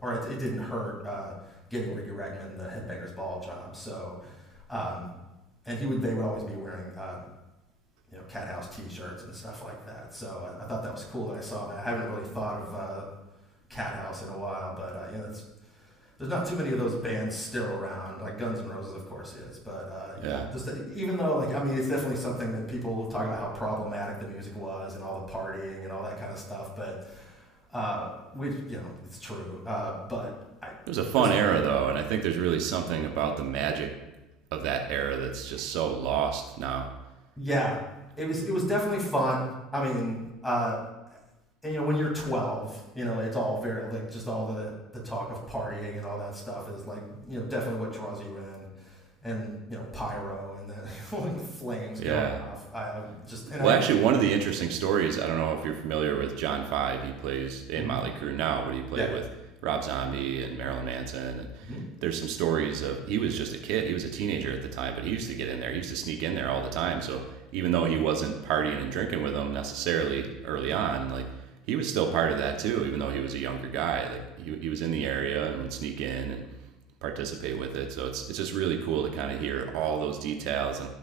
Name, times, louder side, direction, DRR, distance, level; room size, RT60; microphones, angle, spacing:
voice 1, 0.0-5.1 5.6-7.3 8.1-13.1 13.7-15.4 15.7-30.3 30.6-30.7 31.2-31.3 37.4-37.8 38.2-40.8 41.6-44.7 45.0-53.7 57.8-58.0 58.9-59.1 61.6-61.8, equal, 5° left, -3 dB, 3.0 m, -33 dB
voice 2, 30.9-33.9 34.5-36.9 52.0-52.4 53.6-59.2 59.6-71.2 71.7-76.4 77.0-80.9, right 8 dB, 70° right, 4 dB, 0.9 m, -29 dB
16.0 x 6.3 x 2.5 m, 1.0 s
cardioid pair, 140°, 0 cm